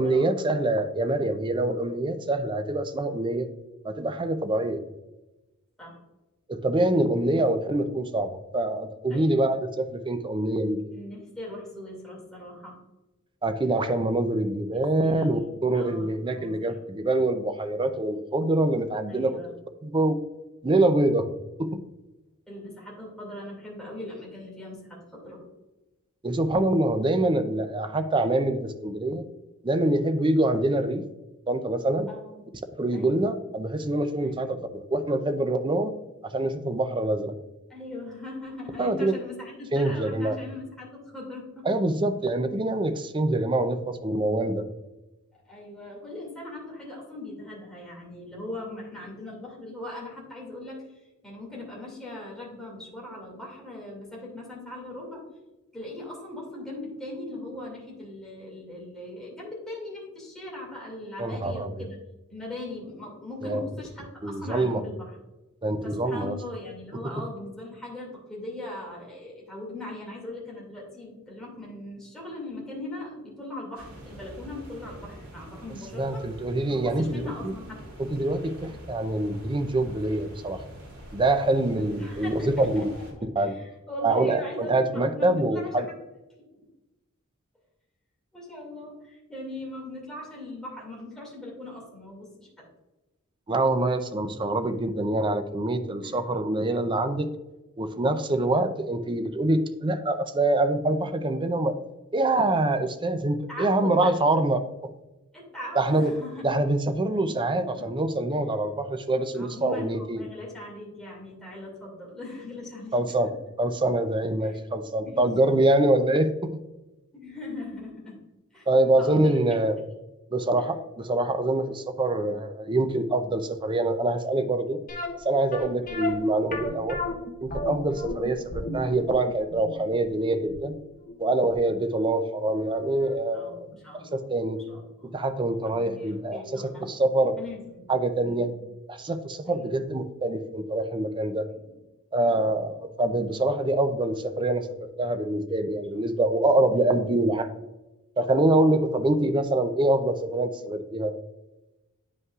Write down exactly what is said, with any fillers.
أمنيات سهلة يا مريم، هي لو أمنيات سهلة هتبقى اسمها أمنية، هتبقى حاجة طبيعية. الطبيعي إن الأمنية أو الحلم تكون صعبة، فقولي لي بقى عايزة تسافري فين كأمنية ليكي؟ نفسي اروح سويسرا الصراحة. أكيد عشان مناظر الجبال والطرق اللي هناك اللي جنب الجبال والبحيرات والخضرة اللي متعدلة ايوه، بالخضرة، ليلة بيضاء. المساحات الخضراء انا بحب قوي الاماكن اللي فيها مساحات خضراء. سبحان الله، دايما ال- حتى عمامي في اسكندرية دايما يحبوا يجوا عندنا الريف، طنطا مثلا، اه يسافروا يجوا ايوه لنا بحيث ان هم يشوفوا المساحات الخضراء، واحنا نحب نروح لهم عشان نشوف البحر الازرق. ايوه. اه انتوا تيجي عشان المساحات اكسشينج الزرقاء يا واحنا عشان جماعه. المساحات الخضراء. ايوه بالظبط، يعني ما تيجي نعمل اكسشينج يا جماعه ونخلص من الموال ده. ايوه، كل انسان عنده حاجه اصلا بيزهدها، يعني اللي هو ما احنا عندنا البحر، اللي هو انا حتى عايزه اقول لك يعني ممكن ابقى ماشيه راكبه مشوار على البحر، آه، مسافه مثلا ساعه الا ربع، تلاقيني اصلا باصه الجنب التاني اللي هو ناحيه ال... ال... ال- الجنب التاني ناحيه الشارع بقى، يا العماير نهار ابيض، وكده، المباني، م- ممكن ما يا ابصش حتى انت اصلا على جنب ظالمه، البحر. ده انت فسبحان ظالمه يا الله، اسطى. يعني اللي هو اه بالنسبه لنا حاجه تقليديه، آه، اتعودنا عليها. انا عايزه اقول لك انا دلوقتي بكلمك من الشغل، ان المكان هنا بيطل على البحر، البلكونه بتطل على البحر، احنا على البحر بس بقى انت مباشره، بتقولي ما لي، يعني تبصش انت منها دلوقتي، اصلا حتى. انت دلوقتي بتحكي عن الدريم جوب ليا بصراحه، ده حلم ال- الوظيفه اللي عندي، اكون والله انا عايزه اكون اقول قاعد لك في ما ما مكتب بنطلعش وحاجه. حتى. ما شاء الله، يعني ما بنطلعش البحر، ما بنطلعش البلكونه اصلا، ما ببصش حتى. لا والله يا اسطى انا مستغربك جدا يعني على كميه السفر القليله اللي عندك، وفي نفس الوقت انت بتقولي لا اصل البحر جنبنا وما... ايه يا استاذ انت، ايه يا عم التعود راعي بقى، شعورنا. ده التعود. احنا ب... ده احنا بنسافر له ساعات عشان نوصل نقعد على البحر شويه بس نصفى عموما هو ما امنيتين. يغلاش عليك يعني، تعالى اتفضل. ما يغلاش عليك. خلصان خلصان يا زعيم، ماشي خلصان، ماشي. تأجر لي يعني ولا ايه؟ طيب اظن هأجر ان، الرحلة. بصراحه بصراحه اظن في السفر آه، يمكن افضل سفريه، انا انا هسالك برضو، بس انا عايز اقول لك المعلومه دي الاول. يمكن افضل سفريه سافرتها هي طبعا كانت روحانيه دينيه جدا، والا وهي بيت الله الحرام، يعني اه آه، ما شاء احساس الله، ما تاني. شاء الله. انت حتى وانت رايح ربنا بيبقى يرضيك احساسك في لوحدها، السفر ربنا يرزقنا. حاجه تانيه، احساسك في السفر ايوه. بجد مختلف وانت رايح المكان ده. ما شاء الله. آه فبصراحه دي افضل سفريه انا سافرتها بالنسبه لي، يعني بالنسبه واقرب لقلبي ولعقلي. فخليني اقول لك، طب انت مثلا ايه افضل سفريه انت سافرتيها؟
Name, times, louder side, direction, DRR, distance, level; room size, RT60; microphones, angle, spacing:
voice 1, 0.0-3.5 3.8-4.8 6.5-10.8 13.4-19.4 19.8-20.2 20.6-21.2 21.6-21.7 26.2-29.2 29.6-31.0 31.5-32.1 32.8-35.9 36.2-37.3 38.8-39.1 39.7-40.4 41.6-44.6 61.2-61.7 63.4-63.6 64.2-64.8 65.6-66.4 75.9-77.5 78.0-80.6 81.1-82.9 83.4-83.5 84.0-85.9 93.5-97.3 97.8-101.8 102.1-104.6 105.8-106.1 106.4-110.2 112.9-113.3 113.6-116.5 118.7-119.8 120.3-124.8 125.2-127.0 127.4-130.8 131.2-133.7 134.1-134.6 135.1-137.3 137.9-138.5 138.9-141.5 142.1-144.7 145.0-147.6 148.2-151.1, right 2 dB, 20° right, 8 dB, 0.5 m, -25 dB
voice 2, 9.1-9.5 10.9-12.8 14.7-16.8 19.1-19.5 22.5-25.4 32.1-32.5 32.9-33.3 34.2-34.6 37.7-41.7 45.4-50.8 51.2-55.2 55.7-62.0 62.3-65.1 65.8-76.2 76.7-77.8 81.9-83.0 83.4-85.7 86.6-86.7 88.3-92.7 96.0-96.2 103.5-104.2 105.3-106.6 107.5-107.9 108.4-108.6 109.3-113.3 114.4-114.6 115.0-115.5 117.1-118.2 118.5-118.7 119.0-119.4 120.6-120.8 125.8-126.0 133.3-135.1 135.6-137.1 137.3-137.9 138.2-138.5 139.4-139.7 141.5-141.8 142.2-142.6, left 1 dB, 5° left, -4 dB, 2.3 m, -40 dB
sound 1, 73.7-83.1, right 1 dB, 85° right, 2.3 m, -45 dB
sound 2, 124.9-131.7 132.0-132.1 132.7-132.8 133.1-133.2, left 2 dB, 40° left, 1.0 m, -34 dB
9.4 x 5.4 x 2.4 m, 1.0 s
head